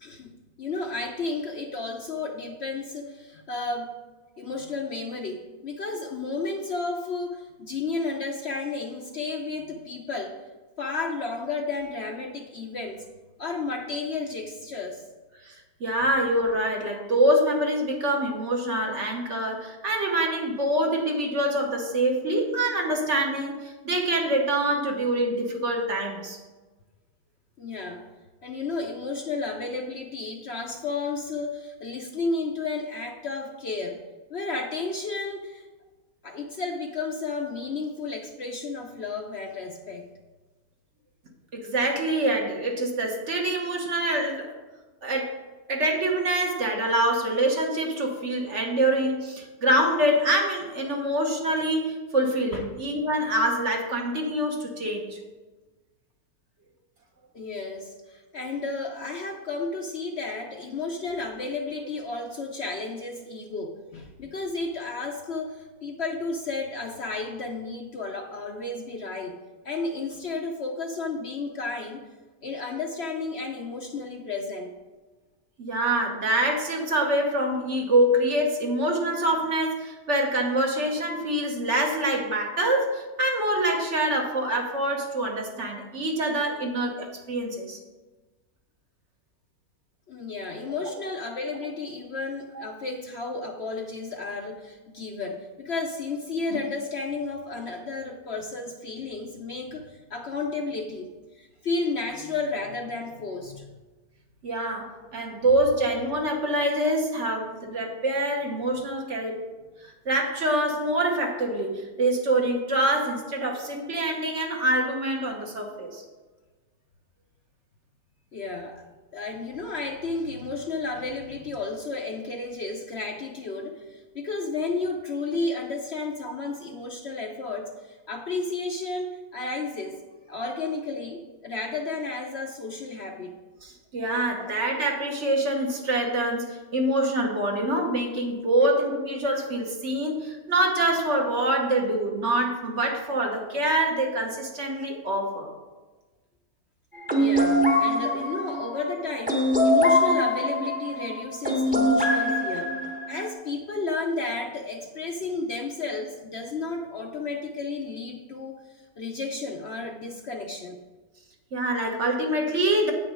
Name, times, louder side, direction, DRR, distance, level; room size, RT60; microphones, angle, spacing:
voice 1, 0.0-0.3 0.6-4.0 4.4-10.4 10.8-13.1 13.4-15.0 27.6-28.0 28.4-34.0 34.3-35.7 36.2-40.1 52.5-52.6 57.3-69.4 69.6-72.1 72.4-74.7 90.1-101.1 101.3-103.7 118.3-118.8 119.1-130.0 130.3-133.3 134.4-134.5 147.2-152.7 153.1-158.5 159.0-160.8, left 3 dB, 55° left, 3 dB, 0.8 m, -32 dB
voice 2, 15.8-26.4 41.5-44.5 45.0-45.4 45.7-55.2 75.6-87.8 90.6-90.7 92.5-92.6 104.4-109.4 109.8-116.0 133.6-145.5 161.5-162.9, right 1 dB, 50° right, 2 dB, 1.4 m, -25 dB
sound 1, 147.1-153.3, left 1 dB, 5° right, 0.8 m, -23 dB
8.3 x 6.0 x 4.9 m, 1.2 s
omnidirectional pair, 1.6 m